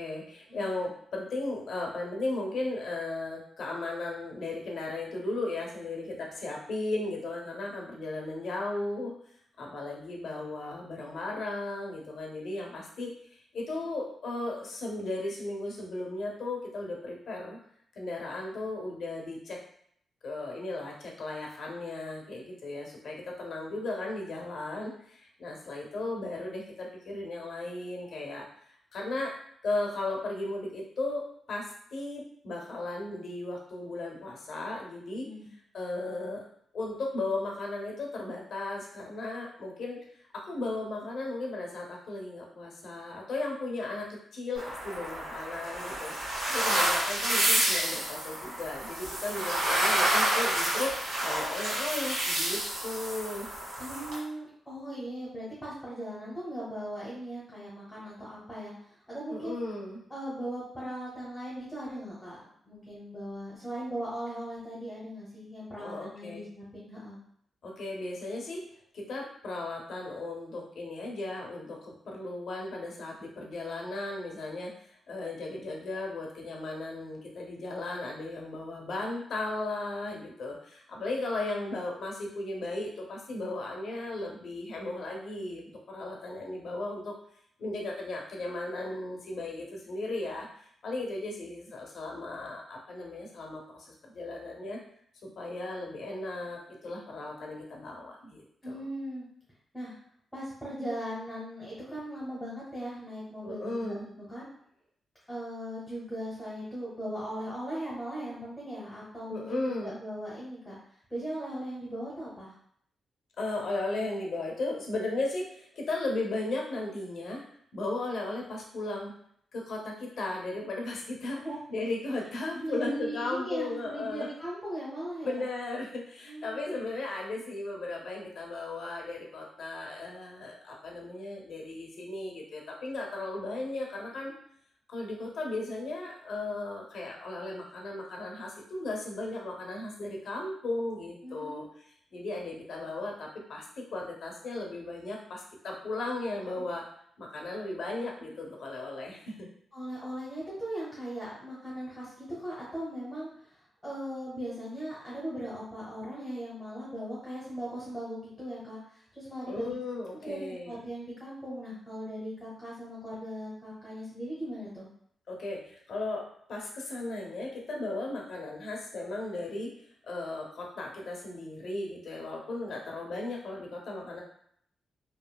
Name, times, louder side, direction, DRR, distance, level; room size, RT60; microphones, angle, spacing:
voice 1, 0.0-9.1 9.6-13.1 13.5-17.6 18.0-19.6 20.2-28.4 28.9-29.3 29.6-35.3 35.7-36.4 36.7-40.0 40.3-46.1 46.5-50.9 51.2-53.5 59.3-60.0 65.8-66.5 67.6-68.6 68.9-74.7 75.1-87.1 87.6-90.5 90.8-94.8 95.2-98.7 103.4-104.1 109.3-110.0 113.4-117.4 117.7-119.1 119.5-121.4 121.7-124.3 125.2-134.3 134.9-141.6 142.1-146.8 147.2-149.5 159.5-160.8 165.3-169.7 170.1-174.2, left 2 dB, 70° left, -1 dB, 0.7 m, -36 dB
sound 1, 44.6-54.2, right 1 dB, 85° right, 1.3 m, -29 dB
voice 2, 53.8-59.6 60.1-62.4 62.7-67.2 98.6-99.3 99.7-99.9 100.3-104.0 104.3-104.5 105.3-110.8 111.1-112.5 121.4-121.6 122.5-125.4 126.2-126.9 141.2-141.7 146.6-146.7 149.7-159.7 160.2-160.4 160.7-164.9, right 1 dB, 10° left, -7 dB, 1.0 m, -39 dB
3.0 x 2.6 x 2.3 m, 0.66 s
cardioid pair, 95°, 0 cm